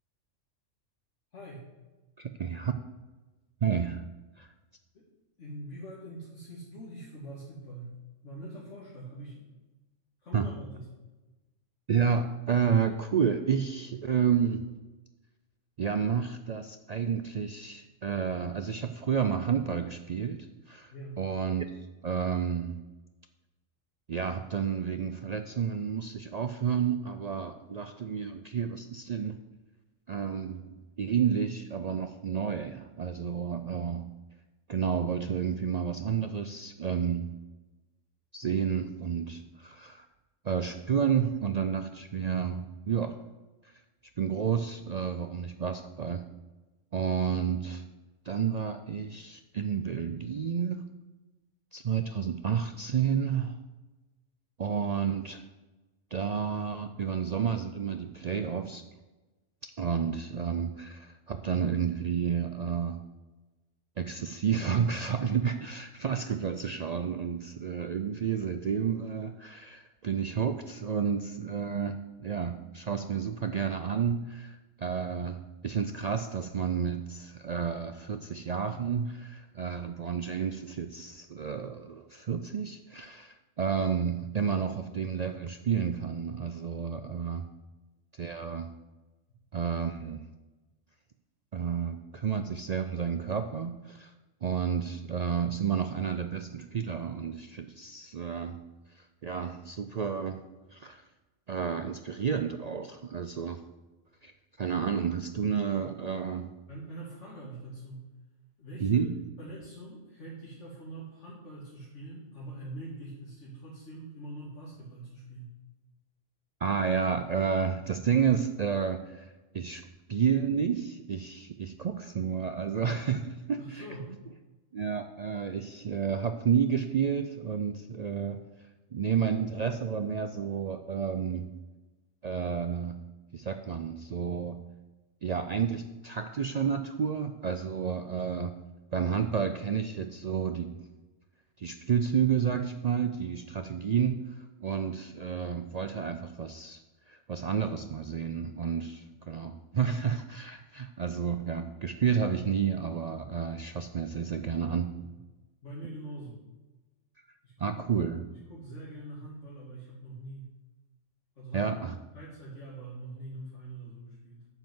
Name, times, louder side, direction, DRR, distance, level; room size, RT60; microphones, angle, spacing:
voice 1, 1.3-1.7 4.9-5.0 5.4-7.9 8.2-9.4 10.2-10.9 20.9-21.2 89.3-89.4 106.7-108.1 108.6-109.1 109.4-115.5 123.6-124.1 155.6-156.4 157.4-158.0 158.3-160.5 161.4-164.5, right 2 dB, 70° left, -6 dB, 2.4 m, -43 dB
voice 2, 2.2-2.7 3.6-4.0 4.4-4.5 10.3-10.5 11.9-14.7 15.8-21.7 22.0-22.8 24.1-29.4 30.1-34.0 34.7-37.3 38.3-40.1 40.4-43.2 43.6-43.8 44.2-46.3 46.9-47.8 48.3-50.8 51.7-53.6 54.6-55.4 56.1-58.8 59.8-63.0 64.0-87.4 88.2-88.7 89.5-90.2 91.5-94.1 94.4-98.6 98.9-100.4 100.7-101.0 101.5-103.6 104.2-104.3 104.6-106.5 108.8-109.2 116.6-119.8 120.1-123.9 124.7-128.4 128.9-131.5 132.2-133.0 133.3-134.6 135.2-138.5 138.9-140.7 141.6-146.8 147.1-154.9 157.6-158.2 161.5-161.9, right 7 dB, 70° right, 8 dB, 0.3 m, -30 dB
9.2 x 5.4 x 7.7 m, 1.1 s
omnidirectional pair, 1.3 m